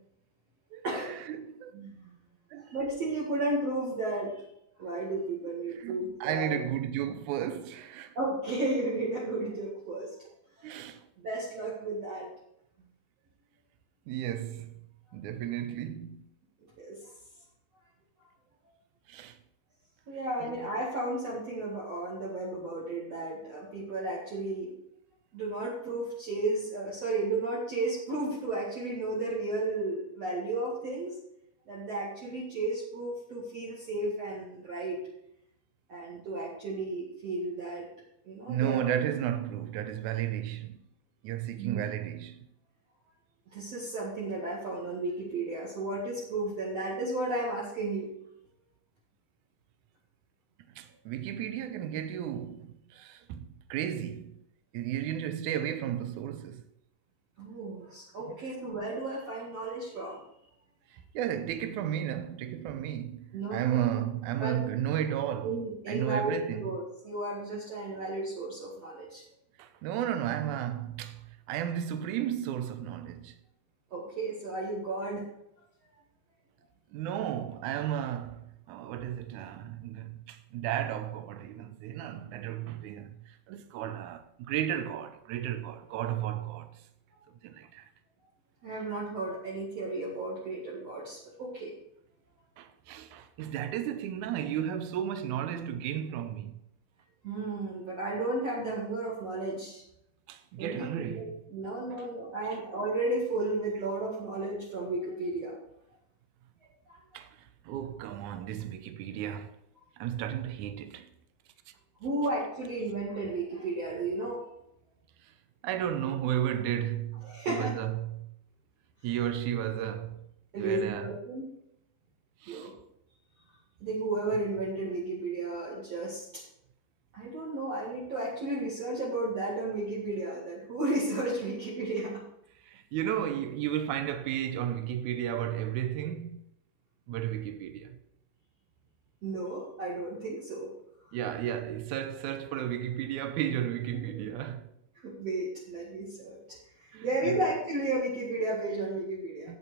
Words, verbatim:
But still, you couldn't prove that. Why do people need proof I need that? a good joke first. Okay, you did a good joke first. Best luck with that. Yes, definitely. Yes. Yeah, I mean, I found something about, on the web about it that uh, people actually do not proof chase, uh, sorry, do not chase proof to actually know the real value of things. That they actually chase proof to feel safe and right, and to actually feel that you know they No, are. that is not proof. That is validation. You're seeking validation. This is something that I found on Wikipedia. So, what is proof then? That is what I'm asking you. Wikipedia can get you crazy. You, you need to stay away from the sources. Oh, s- okay. So, where do I find knowledge from? Yeah, take it from me now. Take it from me. No, I'm no, a I'm a but know-it-all. in, I know invalid everything. source. You are just an invalid source of knowledge. No, no, no. I'm a I am the supreme source of knowledge. Okay, so are you God? No, I am a uh, what is it? Uh, g- dad of God. You can say no. That would be a, what is called a greater God, greater God, God of all gods, something like that. I have not heard any theory about greater gods, but okay. Is that is the thing now? You have so much knowledge to gain from me. Hmm, but I don't have the hunger of knowledge. What Get do you hungry. think? No, no, no. I am already full with lot of knowledge from Wikipedia. Oh come on, this Wikipedia. I'm starting to hate it. Who actually invented Wikipedia? Do you know? I don't know whoever did. He was a he or she was a A they were lazy a person? No. I think whoever invented Wikipedia just, I don't know. I need to actually research about that on Wikipedia. That who researched Wikipedia? you know you, you will find a page on Wikipedia about everything but Wikipedia. No, I don't think so. Yeah, yeah. Search search for a Wikipedia page on Wikipedia. Wait, let me search. There is It actually a Wikipedia page on Wikipedia.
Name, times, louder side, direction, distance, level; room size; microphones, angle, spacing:
voice 1, 0.7-1.8 2.5-2.7 5.8-8.1 10.6-11.1 14.1-14.8 15.1-16.3 19.1-19.4 20.4-20.7 38.5-40.8 41.2-42.5 50.8-54.4 54.7-56.6 58.3-58.4 60.9-65.6 65.9-66.8 69.6-73.4 76.9-86.7 87.4-87.9 92.6-96.6 100.3-101.4 101.9-102.0 107.1-107.4 107.7-109.6 110.0-111.1 115.6-118.3 119.0-120.2 120.6-121.1 122.4-122.7 132.7-136.4 137.1-138.0 141.1-144.7 146.9-147.5 149.5-149.6, right 11 dB, 80° right, 1.7 m, -34 dB
voice 2, 1.7-2.1 2.6-4.4 4.8-6.6 8.1-10.2 10.6-10.7 11.2-12.3 16.8-17.0 20.1-24.7 25.3-31.2 31.7-35.0 35.9-37.8 38.2-38.9 41.6-41.8 43.5-48.1 57.4-60.2 63.3-63.9 64.4-64.6 65.4-69.2 73.9-75.2 87.1-87.2 88.6-91.8 97.2-99.8 100.6-105.5 106.6-107.0 112.0-114.4 117.2-117.7 120.5-121.5 122.5-122.7 123.8-126.4 127.1-132.2 139.2-140.7 145.0-149.5, right 2 dB, 45° right, 2.8 m, -33 dB
8.6 x 7.4 x 6.3 m
omnidirectional pair, 4.5 m